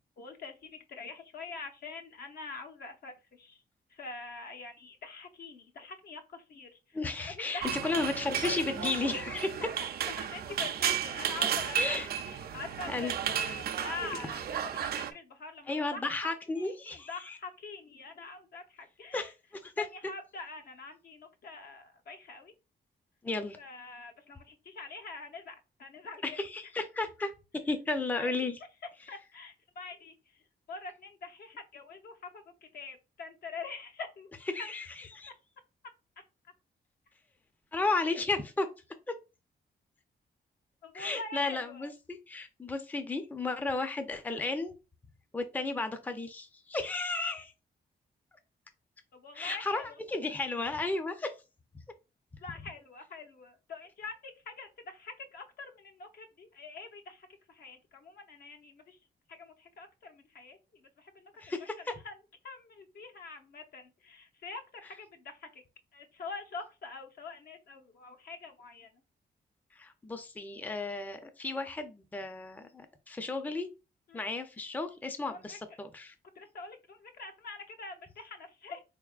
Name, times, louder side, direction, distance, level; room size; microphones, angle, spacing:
voice 1, 0.2-3.1 3.4-3.6 3.9-6.7 7.2-7.7 8.4-8.6 9.6-12.0 12.3-19.3 19.8-22.5 23.5-26.4 28.1-28.5 29.1-30.1 30.7-32.4 32.7-34.3 34.6-34.7 40.8-41.9 49.1-50.0 52.4-59.0 59.4-60.6 61.0-61.3 62.0-62.1 62.4-65.6 65.9-68.9 74.1-74.3 75.3-75.6 76.4-78.8, left 4 dB, 70° left, 0.8 m, -45 dB
voice 2, 6.9-9.5 11.7-12.1 12.9-13.1 15.7-17.4 19.1-19.3 19.6-19.9 23.2-23.6 26.2-27.3 27.6-28.6 34.5-35.3 37.7-38.7 39.1-39.2 40.9-44.7 45.3-47.5 49.3-51.3 61.4-61.9 69.8-73.7 74.1-76.1, left 3 dB, 10° left, 0.4 m, -34 dB
sound 1, 7.6-15.1, right 9 dB, 70° right, 0.5 m, -33 dB
4.2 x 3.4 x 2.4 m
wide cardioid pair, 125°, 17 cm